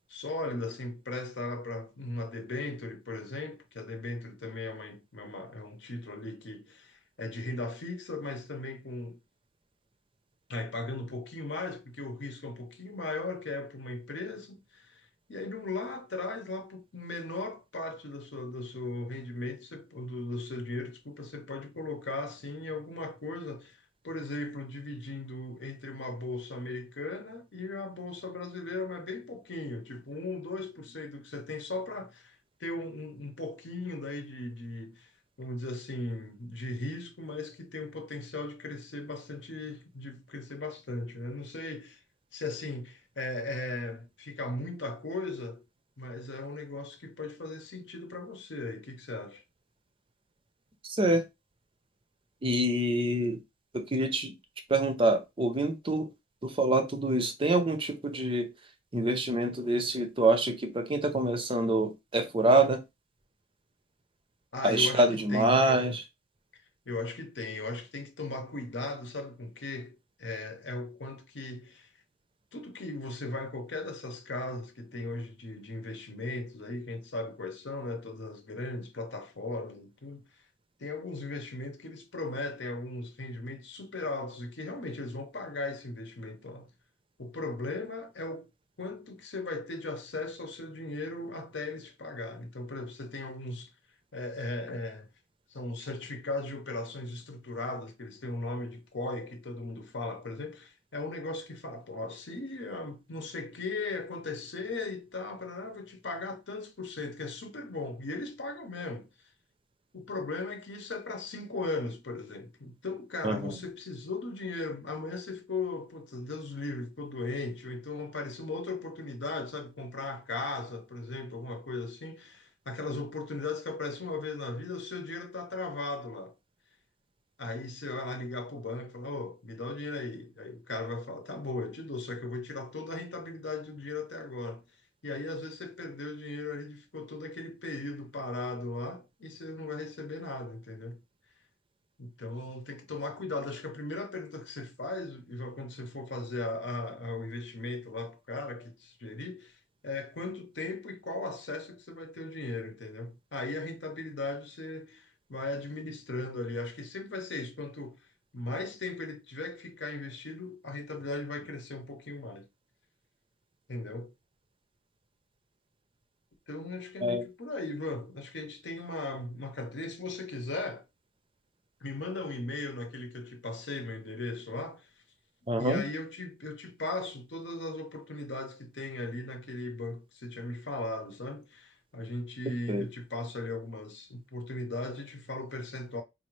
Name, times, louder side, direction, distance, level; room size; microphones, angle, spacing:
voice 1, 0.1-9.2 10.5-35.1 35.4-42.0 42.3-45.6 46.0-49.4 64.5-66.0 66.9-71.9 72.5-80.2 80.8-86.7 87.2-88.5 88.8-93.7 94.1-95.1 95.5-109.1 109.9-126.4 127.4-134.6 135.0-141.0 142.0-158.0 158.3-162.5 163.7-164.1 166.5-170.8 171.8-174.9 175.6-186.0, left 2 dB, 65° left, 0.8 m, -38 dB
voice 2, 50.8-51.2 52.4-53.4 53.7-54.3 54.7-56.1 56.4-58.5 58.9-62.8 64.6-66.0 113.2-113.6 167.0-167.2 175.5-175.8 182.7-182.8, right 1 dB, 25° right, 0.6 m, -26 dB
4.1 x 2.5 x 3.1 m
head